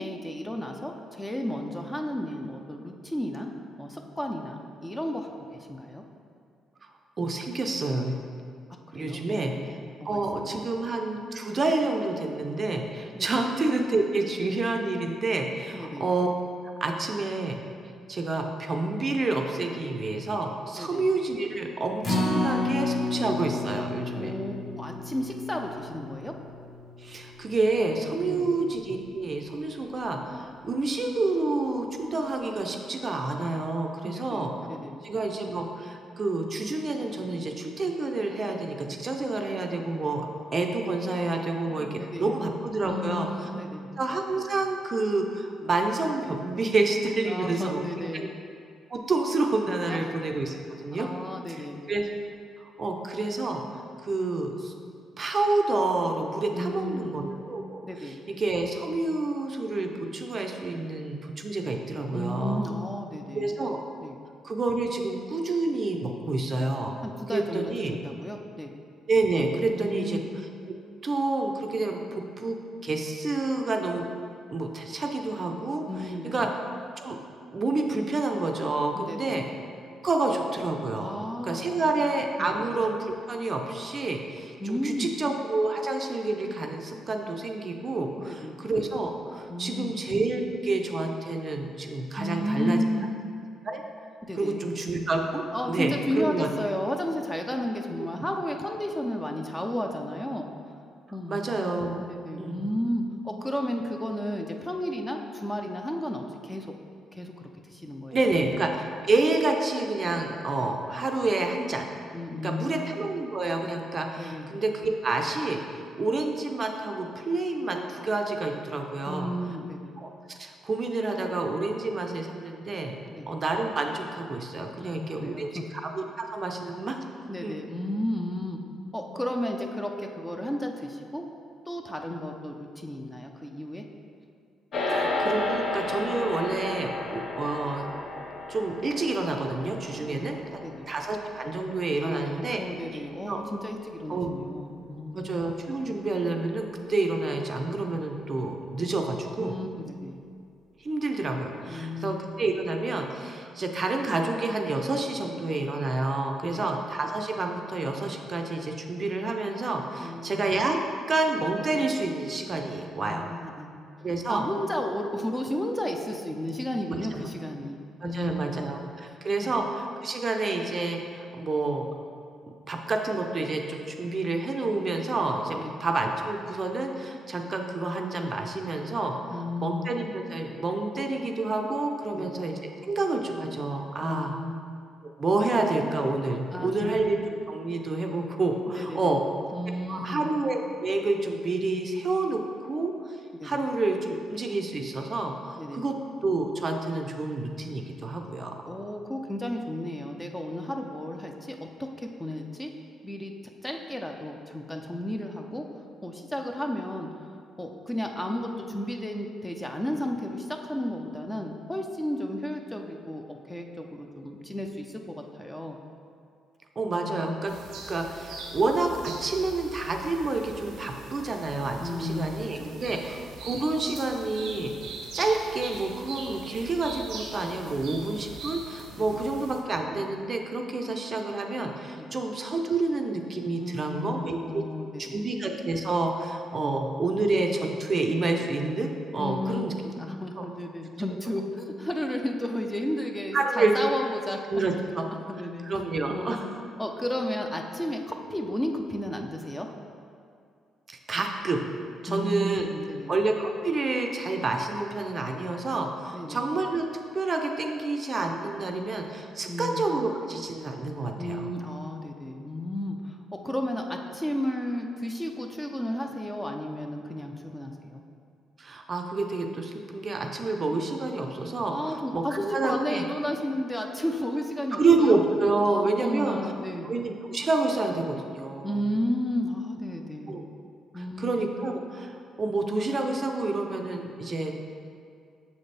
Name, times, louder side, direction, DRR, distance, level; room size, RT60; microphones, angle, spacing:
voice 1, 0.0-3.5 3.8-6.0 8.7-10.6 13.2-13.4 15.7-16.1 20.8-21.0 24.1-26.3 28.2-28.5 34.0-35.0 41.7-42.4 42.8-43.9 47.2-48.3 49.7-50.0 51.0-51.8 56.5-57.1 57.8-58.2 62.1-63.6 64.0-64.1 67.0-67.6 68.0-68.7 69.7-70.3 75.9-76.5 78.9-79.4 80.9-81.8 82.4-82.7 84.6-85.1 88.1-88.6 89.5-89.9 92.2-93.1 94.3-94.6 95.5-100.5 101.1-101.4 102.0-106.7 107.1-108.3 112.1-112.8 114.2-114.5 119.1-119.9 123.1-123.3 124.8-125.6 127.3-128.6 128.9-131.3 131.7-133.8 140.1-140.9 142.0-145.2 149.4-150.2 151.7-152.1 156.5-156.7 160.0-160.4 163.0-163.9 164.3-168.5 169.1-169.5 175.5-175.8 179.3-179.8 182.1-182.4 184.0-184.6 186.5-186.9 188.7-189.2 189.5-190.2 193.4-193.6 195.6-195.8 198.6-202.7 203.0-203.3 203.6-205.7 206.0-207.1 207.6-215.8 217.0-217.1 221.8-223.0 229.0-229.1 232.0-232.1 233.6-235.2 236.6-236.8 239.2-244.8 245.3-245.7 246.1-246.5 246.8-249.7 252.1-253.1 256.1-256.4 259.5-259.8 261.2-268.0 271.7-275.3 275.6-275.7 276.0-276.9 278.6-280.4 280.9-281.4, left 1 dB, 10° left, 3 dB, 0.5 m, -33 dB
voice 2, 7.2-8.2 8.9-9.5 10.0-16.3 16.8-17.6 18.1-24.3 27.0-34.5 35.0-40.3 40.5-43.3 44.0-47.8 48.1-48.3 48.9-51.1 51.5-51.6 51.9-52.1 52.6-54.7 55.2-62.6 63.3-63.8 64.4-67.0 67.3-68.0 69.1-70.2 70.7-70.8 71.0-72.6 72.8-74.1 74.5-75.8 76.2-76.5 77.0-77.2 77.5-79.4 80.0-81.1 81.4-92.8 93.6-93.8 94.4-96.5 101.3-102.0 102.4-102.6 108.1-108.8 109.0-111.9 112.4-119.3 120.0-123.0 123.3-125.5 125.8-127.0 127.4-127.6 134.9-137.9 138.5-140.6 140.9-142.6 142.9-143.0 143.3-143.4 144.1-144.3 145.1-149.5 150.8-160.8 161.1-163.3 164.0-164.4 166.9-167.3 168.0-171.9 172.7-179.3 179.6-184.3 185.2-187.2 187.5-189.2 189.9-192.9 193.4-196.0 196.2-198.6 216.8-217.5 217.9-224.7 225.1-234.6 235.0-239.7 240.4-240.5 243.3-243.7 244.5-245.1 245.6-246.5 250.9-251.6 252.0-252.7 253.1-261.4 268.6-272.2 272.5-273.0 274.8-276.4 276.8-278.7 280.3-280.4 280.9-284.6, right 3 dB, 40° right, 3 dB, 0.5 m, -28 dB
Acoustic guitar, 22.0-28.3 28.7-28.8 29.3-29.4, left 2 dB, 35° left, 1.1 m, -31 dB
sound 1, 134.7-144.2, left 2 dB, 60° left, 0.7 m, -33 dB
sound 2, 217.5-229.6, right 3 dB, 90° right, 0.7 m, -42 dB
6.9 x 4.2 x 3.3 m, 2.3 s
cardioid pair, 90°, 0 cm